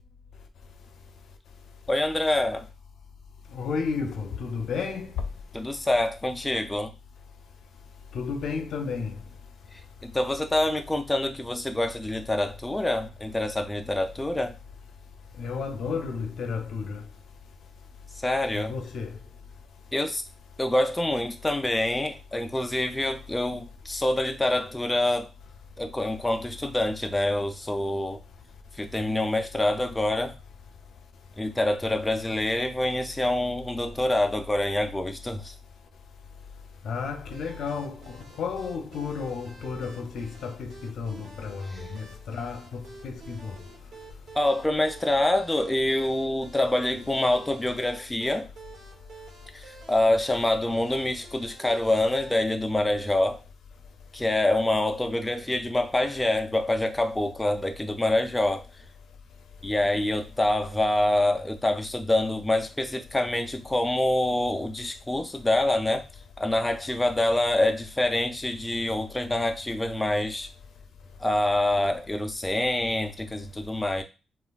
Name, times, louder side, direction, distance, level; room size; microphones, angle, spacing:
voice 1, 1.9-2.7 5.5-6.9 9.7-14.6 18.2-18.7 19.9-20.2 20.6-25.3 25.8-28.2 28.7-30.3 31.4-35.5 41.7-41.9 44.3-48.5 49.5-53.4 54.1-58.7 59.6-66.1 66.4-70.5 71.2-74.0, left 1 dB, 10° left, 0.3 m, -26 dB
voice 2, 3.5-5.1 8.1-9.2 15.4-17.0 18.5-19.2 36.8-43.6, left 5 dB, 75° left, 0.5 m, -32 dB
sound 1, 37.3-52.3, right 3 dB, 70° right, 0.8 m, -49 dB
3.3 x 2.3 x 2.2 m
cardioid pair, 105°, 0 cm